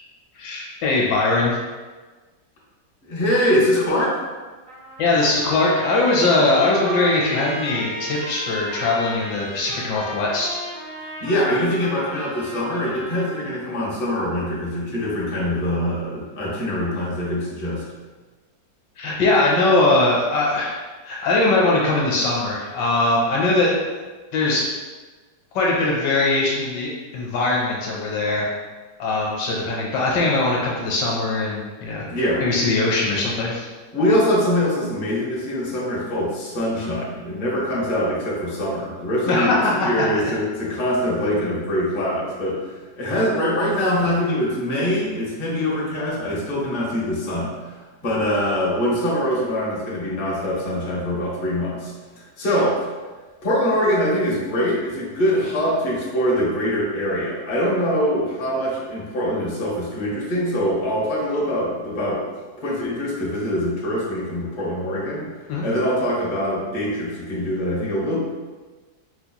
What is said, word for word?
Hey, Byron. Hey, is this Clark? Yeah, this is Clark. I was uh I was wondering if you had any tips for traveling in the Pacific Northwest. Yeah, are you thinking about coming out this summer? It depends if you're going to come out summer or winter, because they're two different kind of uh, itinerary plans I could suggest. Yeah, I know. Uh, I, I think I might want to come in the summer. Um, I know that there's quite a bit of variation in the environment over there. Um, so depending, but I think I might want to come for the summer and you know Yeah. maybe see the ocean or something. We also have something else that's amazing to see in the summer. It's called sunshine. It never comes out except for summer. The rest of the year is a, it's a constant blanket of gray clouds. But it has right, right now, I'm not giving you, it's May, it's heavy overcast. I still cannot see the sun. But uh, when summer rolls around, it's going to be nonstop sunshine for about three months. So Portland, Oregon, I think is great. It's a good hub to explore the greater area. I don't know how much in Portland itself is too interesting, so I'll talk a little about, about points of interest to visit as a tourist when you come to Portland, Oregon, and Mhm. then I'll talk about day trips you can do that I think are a little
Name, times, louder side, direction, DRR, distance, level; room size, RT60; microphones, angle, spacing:
voice 1, 0.3-1.6 5.0-10.6 19.0-23.7 24.3-24.6 25.5-28.5 29.0-32.1 32.4-33.7 39.3-39.7 65.5-65.6, left 2 dB, 75° left, -3 dB, 1.3 m, -21 dB
voice 2, 3.1-4.2 11.2-17.8 32.1-32.4 33.9-47.8 48.0-51.9 52.2-52.8 53.4-62.2 62.6-65.3 65.6-68.2, equal, 35° left, -6 dB, 0.8 m, -23 dB
Trumpet, 4.7-13.6, right 1 dB, 35° right, 1.6 m, -35 dB
4.5 x 2.8 x 2.2 m, 1.3 s
omnidirectional pair, 2.0 m